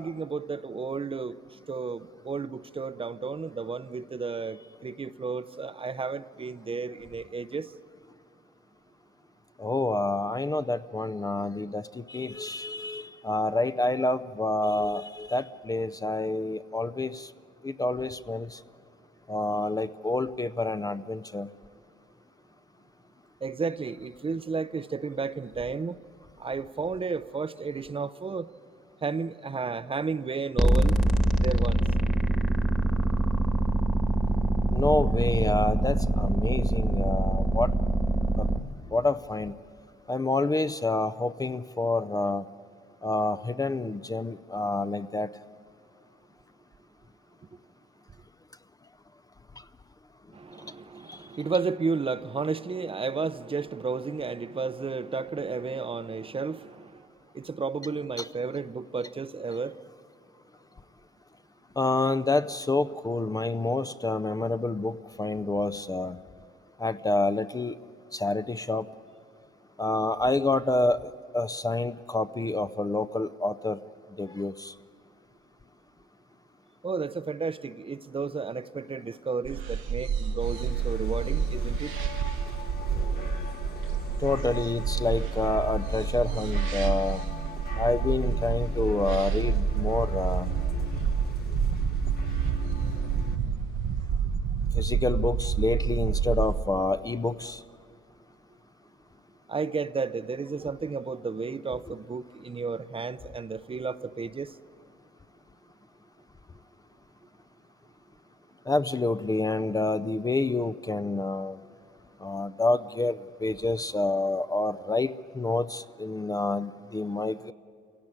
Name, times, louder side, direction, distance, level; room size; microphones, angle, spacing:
voice 1, 0.0-1.4 1.7-7.7 23.4-26.0 26.4-28.5 29.0-31.0 31.4-31.8 50.3-57.0 57.3-59.8 76.8-81.9 99.5-104.5, right 4 dB, 25° right, 0.6 m, -32 dB
voice 2, 9.6-17.3 17.6-18.6 19.3-21.5 34.7-37.7 38.4-38.5 38.9-39.5 40.1-42.4 43.0-45.3 51.1-51.2 58.2-58.3 61.8-66.2 66.8-67.8 68.1-68.9 69.8-71.1 71.3-73.8 74.2-74.7 84.2-87.2 87.8-90.5 94.8-97.6 108.7-111.6 112.2-117.5, left 2 dB, 20° left, 0.5 m, -28 dB
sound 1, 30.6-38.6, right 1 dB, ahead, 1.4 m, -24 dB
sound 2, 79.4-96.6, right 7 dB, 85° right, 1.0 m, -29 dB
sound 3, 80.4-93.4, left 3 dB, 50° left, 1.4 m, -37 dB
27.0 x 17.0 x 9.9 m
cardioid pair, 90°, 20 cm